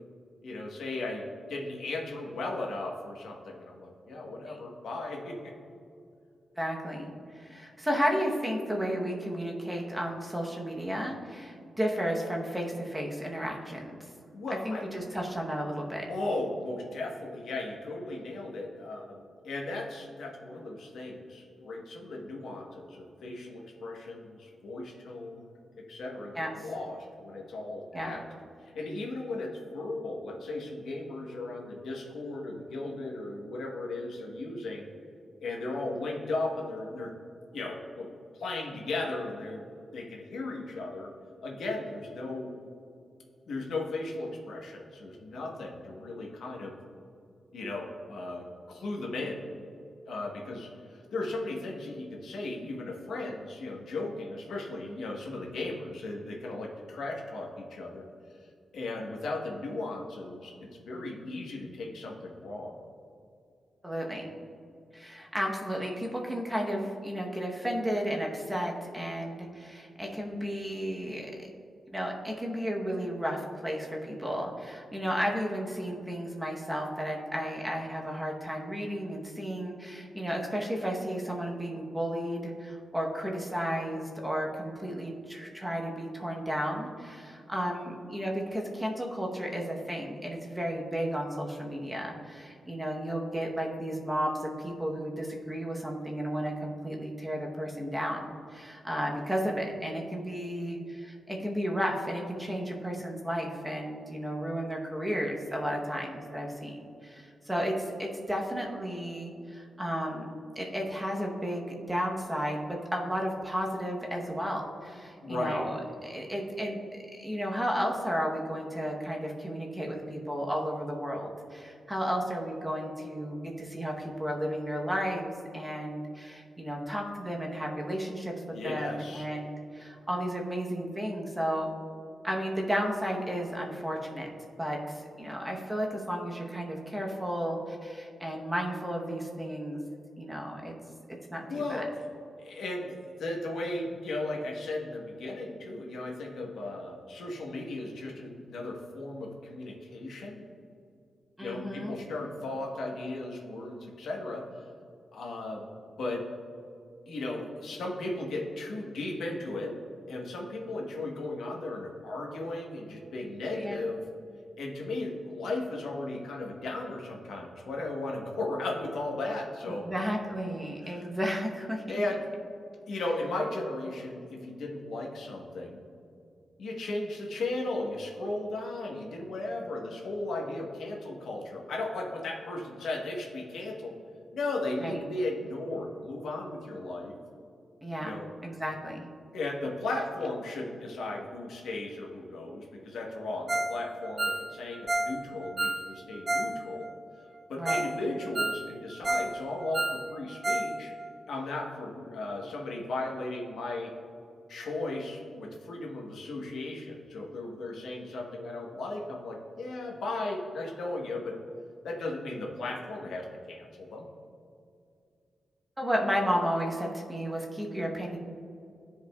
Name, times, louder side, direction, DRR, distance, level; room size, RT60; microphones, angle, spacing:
voice 1, 0.4-5.5 14.3-14.8 16.1-28.2 28.6-34.9 35.4-37.1 37.5-38.1 38.3-39.6 39.9-41.1 41.4-42.5 43.5-46.8 47.5-49.5 50.1-58.0 58.7-62.8 115.2-115.6 128.5-129.2 141.5-142.1 142.4-150.4 151.4-154.4 155.1-155.7 156.0-156.3 157.1-159.8 160.1-164.0 164.6-169.9 170.8-171.1 171.9-172.2 172.9-175.8 176.6-183.9 184.3-187.2 188.0-188.3 189.3-196.9 197.5-200.9 201.3-203.9 204.5-211.3 211.8-214.1, left 2 dB, 90° left, 0 dB, 1.0 m, -36 dB
voice 2, 6.6-14.0 14.6-16.1 26.3-26.7 27.9-28.2 63.8-64.3 64.9-71.3 71.9-116.8 117.1-128.3 128.6-131.7 132.2-134.3 134.6-139.8 140.2-140.7 141.1-141.4 141.7-141.8 151.4-151.9 163.5-163.8 169.9-172.0 184.8-185.0 187.8-189.1 197.6-197.9 215.8-218.2, equal, 10° right, 0 dB, 0.9 m, -33 dB
Ringtone, 193.5-193.8 194.0-196.5 196.8-196.9 197.4-197.5 197.7-197.9 198.2-199.3 199.6-200.7 201.0-201.1 201.5-201.6, right 1 dB, 25° right, 0.5 m, -30 dB
13.0 x 5.0 x 2.3 m, 2.4 s
wide cardioid pair, 135°, 0 cm